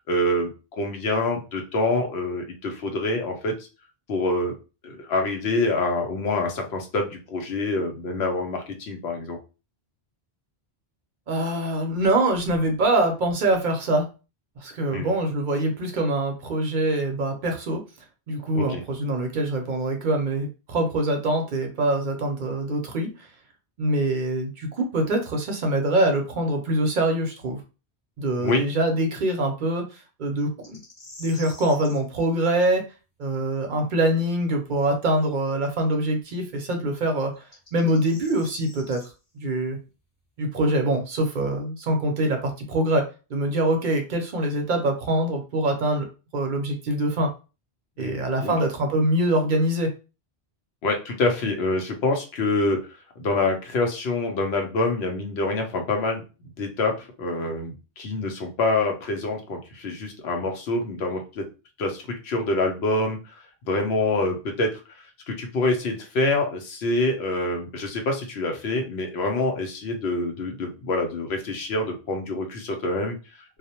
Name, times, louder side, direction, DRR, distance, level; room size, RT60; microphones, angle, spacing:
voice 1, 0.1-0.5 0.8-3.6 4.1-4.5 4.8-9.4 14.9-15.1 18.5-18.8 28.4-28.6 48.0-48.6 50.8-52.8 53.2-56.2 56.6-61.5 61.8-63.2 63.6-73.6, left 2 dB, 90° left, 4 dB, 0.9 m, -26 dB
voice 2, 11.3-14.1 14.6-17.8 18.3-23.3 23.8-27.6 28.2-29.8 30.2-30.8 31.2-32.8 33.2-37.3 37.7-39.0 39.3-39.8 40.4-43.0 43.3-46.1 46.3-47.3 48.0-49.9, right 1 dB, 55° right, 4 dB, 0.6 m, -24 dB
sound 1, 30.6-32.0 35.1-35.2 37.4-39.1, left 2 dB, 20° left, 0.8 m, -46 dB
2.4 x 2.0 x 2.7 m, 0.32 s
omnidirectional pair, 1.0 m